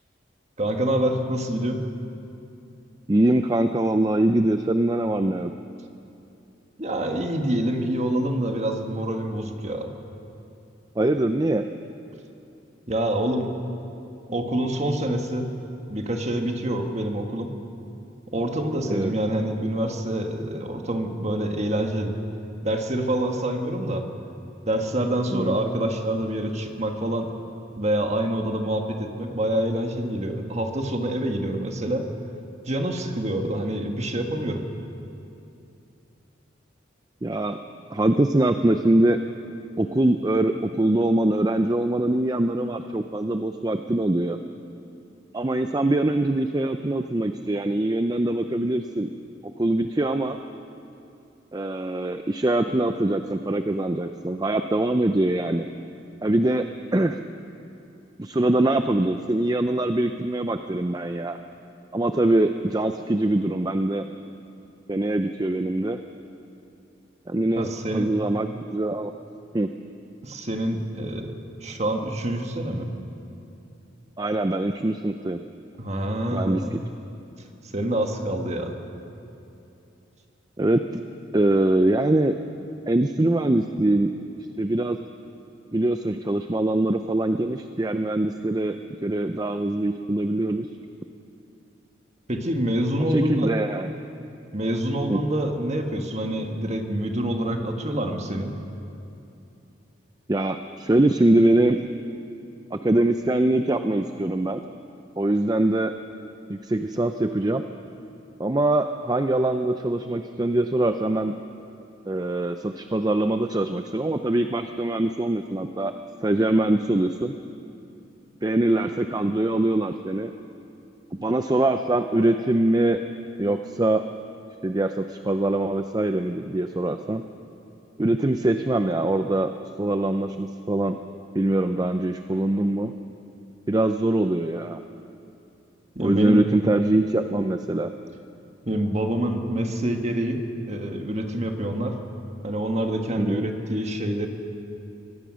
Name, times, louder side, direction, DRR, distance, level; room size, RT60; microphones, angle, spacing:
voice 1, 0.6-1.8 6.8-9.9 12.9-13.5 14.3-15.5 15.9-17.5 18.3-22.2 22.6-24.0 24.7-27.3 27.8-32.0 32.7-34.6 67.6-68.1 70.2-71.3 71.6-72.9 75.8-76.7 77.7-78.8 92.3-93.5 94.5-98.5 135.9-136.4 138.6-140.4 140.7-142.0 142.4-144.3, right 1 dB, 35° right, 4 dB, 1.6 m, -26 dB
voice 2, 3.1-5.5 11.0-11.7 18.9-19.1 25.3-25.6 37.2-37.6 37.9-39.2 39.8-44.4 45.3-49.1 49.6-50.4 51.5-55.7 56.2-56.6 56.9-57.2 58.2-61.4 61.9-64.1 64.9-66.0 67.3-69.1 69.5-69.7 74.2-75.4 76.3-76.8 80.6-81.0 81.3-82.3 82.9-84.1 84.4-85.0 85.7-88.8 89.0-90.7 93.1-93.9 95.1-95.2 100.3-101.8 102.7-104.6 105.2-105.9 106.5-107.6 108.4-111.4 112.1-115.9 116.2-117.3 118.4-120.3 121.1-123.0 123.4-124.1 124.6-127.2 128.0-131.0 131.3-132.9 133.7-134.8 136.0-137.9 143.2-143.5, right 1 dB, 20° right, 8 dB, 0.5 m, -23 dB
24.0 x 17.0 x 6.3 m, 2.7 s
head